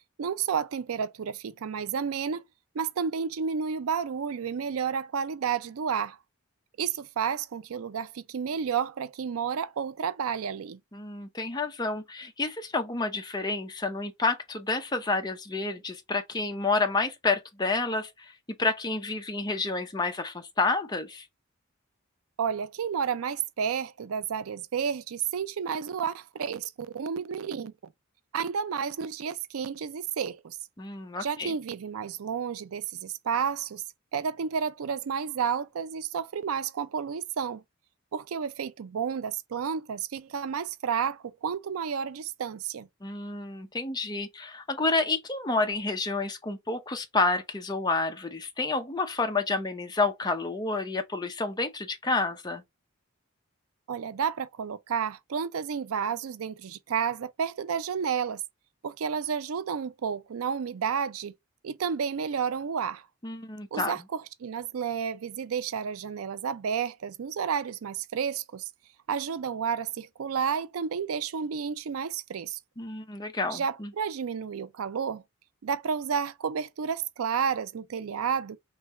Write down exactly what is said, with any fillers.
Não só a temperatura fica mais amena, mas também diminui o barulho e melhora a qualidade do ar. Isso faz com que o lugar fique melhor para quem mora ou trabalha ali. Hum, tem razão. E existe alguma diferença no impacto dessas áreas verdes para quem mora mais perto delas e para quem vive em regiões mais afastadas? Olha, quem mora mais perto das áreas verdes sente mais o ar fresco, úmido e limpo, ainda mais nos dias quentes e secos. Hum, Já quem ok. vive mais longe desses espaços pega temperaturas mais altas e sofre mais com a poluição, porque o efeito bom das plantas fica mais fraco quanto maior a distância. Hum, entendi. Agora, e quem mora em regiões com poucos parques ou árvores, tem alguma forma de amenizar o calor e a poluição dentro de casa? Olha, dá para colocar plantas em vasos dentro de casa, perto das janelas, porque elas ajudam um pouco na umidade e também melhoram o ar. Hum, tá. Usar cortinas leves e deixar as janelas abertas nos horários mais frescos ajuda o ar a circular e também deixa o ambiente mais fresco. Hum, legal. Já Hum. para diminuir o calor, dá para usar coberturas claras no telhado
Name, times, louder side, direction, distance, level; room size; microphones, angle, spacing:
voice 1, 0.2-2.4 2.7-6.2 6.8-10.8 22.4-27.7 28.3-30.6 31.2-33.8 34.1-37.6 38.1-42.9 53.9-58.4 58.8-61.3 61.6-63.1 63.7-68.7 69.1-72.6 73.5-75.2 75.6-78.6, right 7 dB, 90° right, 0.4 m, -31 dB
voice 2, 10.9-18.3 18.6-21.2 30.8-31.5 43.0-52.6 63.2-63.9 72.8-73.9, left 3 dB, 20° left, 0.7 m, -29 dB
3.3 x 3.2 x 4.3 m
head